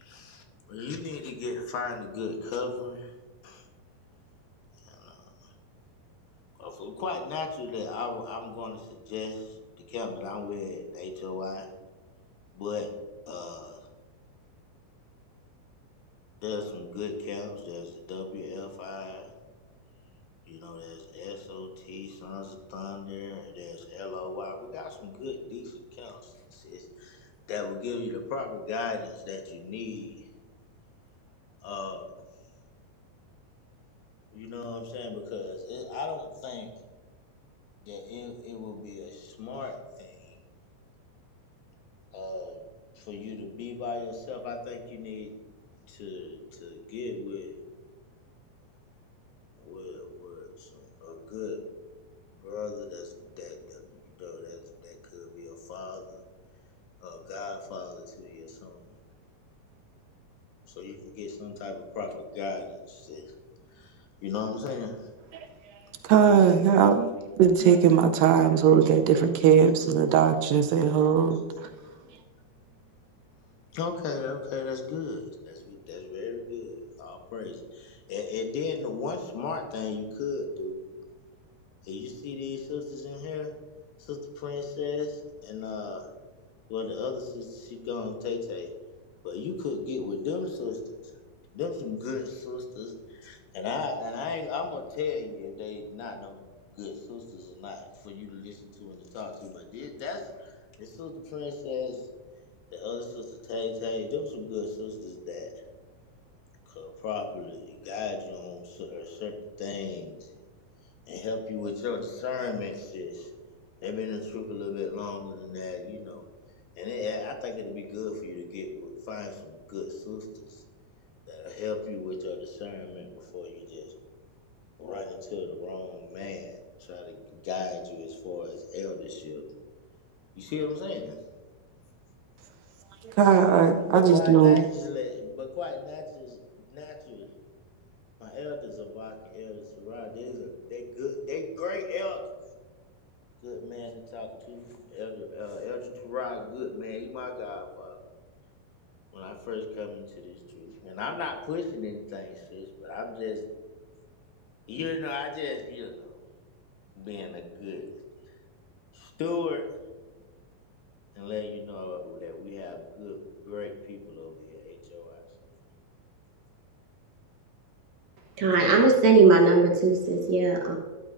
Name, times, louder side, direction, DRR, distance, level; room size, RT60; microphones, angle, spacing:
voice 1, 0.0-3.1 3.4-3.6 4.8-5.5 6.6-9.6 9.9-11.7 12.5-12.9 13.3-13.8 16.4-19.3 20.5-30.2 31.6-32.1 34.3-36.7 37.9-40.4 42.1-42.6 43.0-45.3 45.9-47.6 49.6-51.6 52.4-56.2 57.0-59.0 60.8-63.3 63.7-65.1 67.6-68.3 68.7-70.1 70.5-70.7 70.9-72.2 73.7-80.9 81.8-83.5 84.0-86.1 86.7-88.7 89.2-91.0 91.5-96.4 96.7-100.5 100.8-102.0 102.7-105.5 106.7-110.4 111.1-113.3 113.8-116.2 116.8-120.6 121.3-123.9 124.8-129.4 130.4-131.2 133.7-137.3 138.2-142.2 143.4-148.0 149.1-153.4 154.7-156.2 157.0-157.9 158.9-159.7 161.2-165.2, left 4 dB, 85° left, 4 dB, 2.9 m, -36 dB
voice 2, 66.0-67.1 67.4-71.7 133.0-134.6, right 7 dB, 80° right, 7 dB, 2.2 m, -20 dB
voice 3, 168.4-170.8, right 3 dB, 65° right, -1 dB, 2.1 m, -19 dB
12.5 x 12.5 x 2.6 m, 1.2 s
omnidirectional pair, 4.2 m